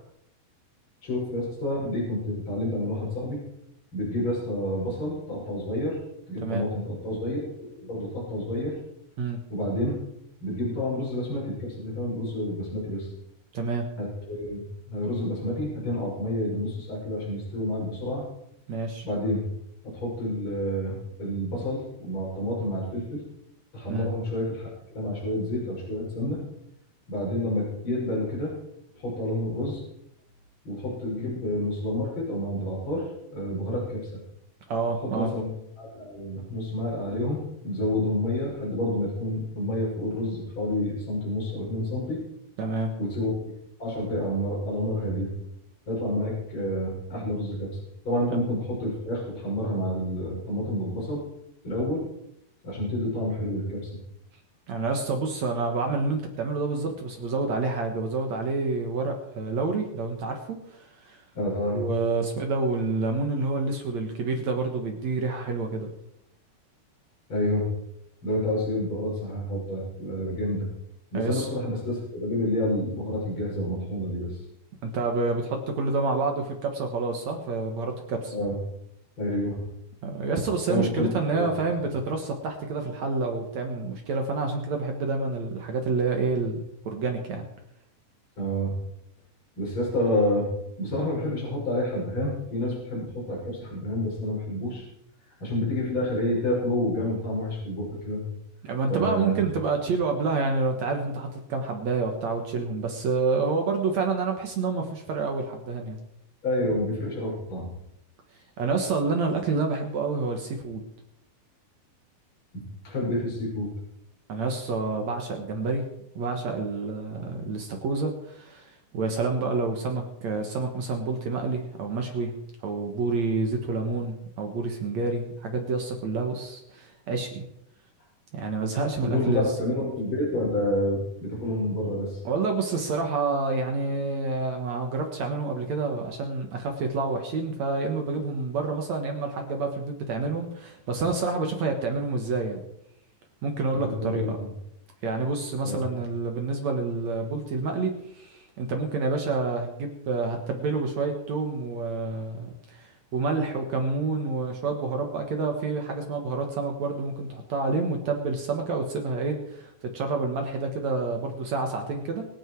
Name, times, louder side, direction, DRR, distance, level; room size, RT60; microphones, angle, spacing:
voice 1, 1.0-3.4 3.9-6.0 6.3-7.5 7.8-8.8 9.5-9.9 10.4-13.1 14.0-18.2 19.0-19.4 19.8-23.2 23.7-24.7 24.9-26.4 27.1-28.5 29.0-29.8 30.6-33.0 33.3-34.1 35.1-35.5 35.8-42.2 43.0-43.3 43.8-45.3 45.9-47.8 48.0-51.2 51.6-52.0 52.6-53.9 61.3-61.8 67.3-67.7 68.2-70.7 71.1-74.3 78.3-78.6 79.2-79.6 80.7-81.5 88.4-88.7 89.6-90.5 90.8-94.8 95.4-98.2 98.9-99.4 106.4-107.7 112.5-113.7 129.0-132.2 143.7-144.5 145.6-145.8, left 1 dB, 30° left, -4 dB, 6.6 m, -29 dB
voice 2, 13.5-13.8 18.7-19.1 23.9-24.1 34.7-35.3 42.6-42.9 54.7-61.2 61.7-65.9 71.1-71.5 74.8-78.3 80.0-87.5 98.6-106.0 108.6-110.8 114.3-115.8 116.2-122.3 122.6-127.4 128.3-129.5 132.2-142.6 143.4-144.3 145.0-162.2, right 3 dB, 55° right, 3 dB, 2.4 m, -28 dB
23.5 x 9.1 x 4.7 m, 0.79 s
omnidirectional pair, 4.4 m